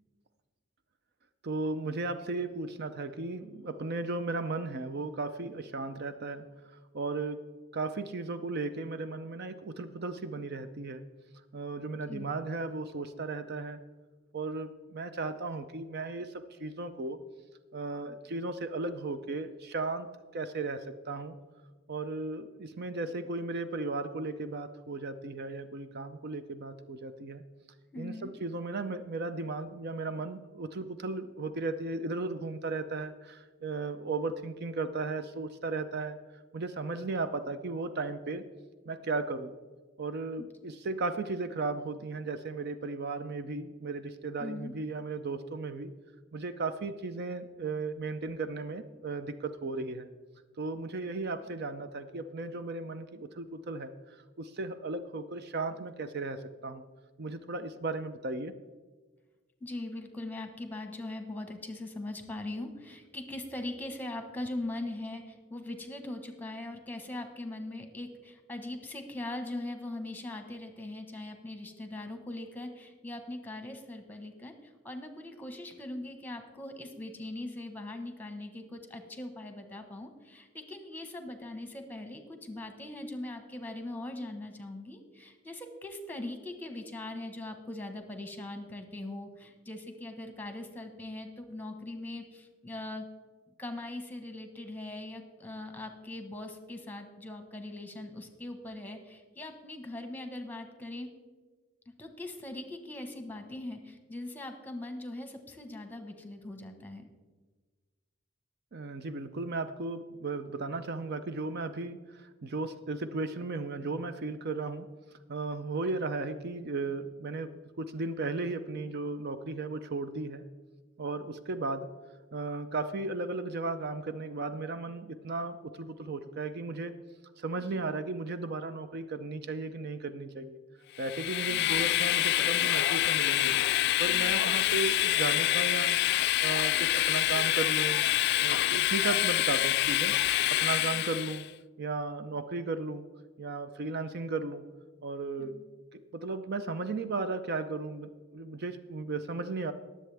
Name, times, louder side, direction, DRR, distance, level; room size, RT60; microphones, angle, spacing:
voice 1, 1.4-6.4 6.9-7.4 7.7-11.0 11.5-13.8 14.3-17.2 17.7-20.1 20.3-21.4 21.9-27.4 28.0-36.2 36.5-38.4 38.9-39.5 40.0-45.9 46.3-50.1 50.6-56.8 57.2-58.5 108.7-114.9 115.3-117.5 117.8-120.4 121.0-121.9 122.3-126.9 127.4-130.6 131.0-133.5 134.0-136.0 136.4-138.0 138.4-140.2 140.5-141.4 141.8-143.0 143.4-144.6 145.0-145.5 145.9-149.7, right 3 dB, 55° right, 10 dB, 0.6 m, -35 dB
voice 2, 27.9-28.3 40.4-40.5 44.4-44.7 59.6-74.5 74.8-93.1 93.6-101.1 102.0-107.1 127.7-127.9 131.5-131.8 134.1-134.4 140.9-141.1 145.4-145.6, left 2 dB, 10° left, 6 dB, 1.2 m, -41 dB
Train, 131.0-141.5, left 14 dB, 55° left, 0.3 m, -26 dB
21.0 x 7.6 x 3.4 m, 1.3 s
head